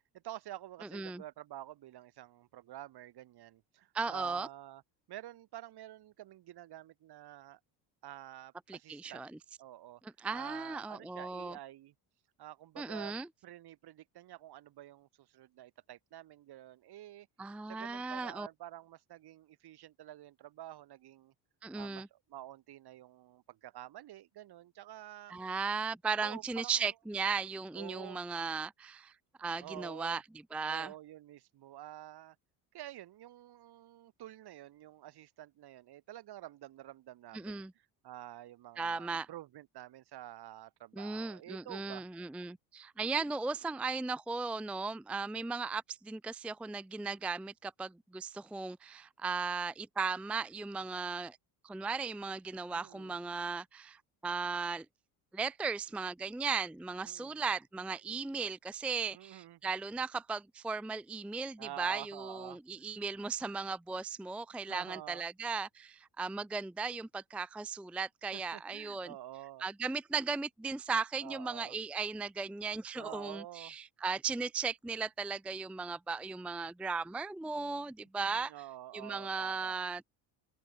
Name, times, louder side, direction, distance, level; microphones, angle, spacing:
voice 1, 0.1-4.8 5.1-7.6 8.0-9.3 9.6-10.0 10.3-11.9 12.4-13.1 13.4-17.3 17.7-21.3 21.7-25.4 26.2-26.9 27.7-28.2 29.6-30.2 30.6-32.4 32.7-42.1 52.7-53.2 57.0-57.4 59.1-59.6 61.6-62.8 64.7-65.2 68.3-69.7 71.2-71.8 73.0-73.7 78.2-79.8, right 13 dB, 60° right, 7.5 m, -49 dB
voice 2, 3.9-4.5 8.7-9.4 10.2-11.6 12.8-13.3 17.4-18.5 21.6-22.1 25.3-29.1 29.4-30.2 30.5-30.9 37.3-37.7 38.8-39.3 41.0-51.4 51.6-54.9 55.3-69.1 69.6-78.5 78.9-80.0, right 4 dB, 5° right, 0.5 m, -37 dB
cardioid pair, 110°, 43 cm